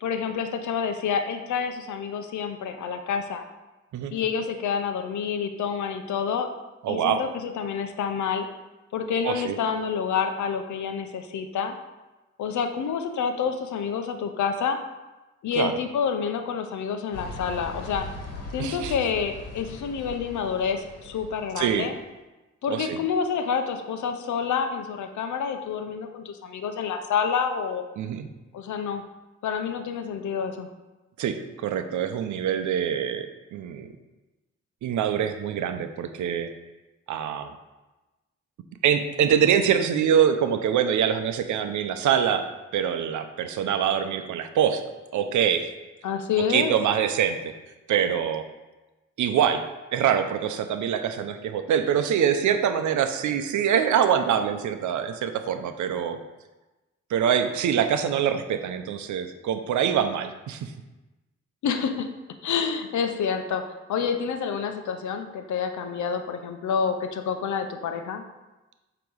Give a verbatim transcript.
Por ejemplo, esta chava decía: "Él trae a sus amigos siempre a la casa, Ujú. y ellos se quedan a dormir y toman y todo", Oh, y siento guau. que eso también está mal, porque él no Oh, le sí. está dando lugar a lo que ella necesita. O sea, ¿cómo vas a traer a todos tus amigos a tu casa y el Claro. tipo durmiendo con los amigos en la sala? O sea, siento que eso es un nivel de inmadurez supergrande, Sí. Oh, porque sí. ¿cómo vas a dejar a tu esposa sola en su recámara y tú durmiendo con tus amigos en la sala? O Ujú. o sea, no, para mí no tiene sentido eso. Sí, correcto, es un nivel de, mm, inmadurez muy grande porque, ah en entendería en cierto sentido como que, bueno, ya los amigos se quedan a dormir en la sala, pero la persona va a dormir con la esposa. Okey, Así poquito es. más decente, pero igual, es raro porque, o sea, también la casa no es que es hotel, pero sí, de cierta manera sí, sí, es aguantable en cierta en cierta forma, pero pero hay sí, la casa no la respetan, entonces, co por ahí van mal. Es cierto. Oye, ¿y tienes alguna situación que te haya cambiado, por ejemplo, o que chocó con la de tu pareja?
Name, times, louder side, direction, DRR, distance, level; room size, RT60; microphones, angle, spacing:
voice 1, 0.0-3.4 4.1-6.5 6.9-8.5 8.9-11.8 12.4-14.8 15.4-18.1 18.5-21.9 22.6-27.8 28.5-29.0 29.4-30.7 46.0-46.7 61.6-62.1 62.4-63.6 63.9-68.2, left 6 dB, 75° left, 7 dB, 0.7 m, -28 dB
voice 2, 6.8-7.2 9.2-9.6 15.6-15.8 18.6-18.9 21.6-21.9 22.7-23.0 28.0-28.3 31.2-33.9 34.8-36.5 37.1-37.5 38.8-42.4 42.7-44.8 45.1-45.7 46.5-47.5 47.9-48.4 49.2-49.7 49.9-56.2 57.1-60.7, right 8 dB, 80° right, 8 dB, 0.6 m, -24 dB
sound 1, 17.1-21.9, left 2 dB, 55° left, 1.5 m, -40 dB
7.7 x 3.0 x 5.3 m, 1.1 s
cardioid pair, 65°, 29 cm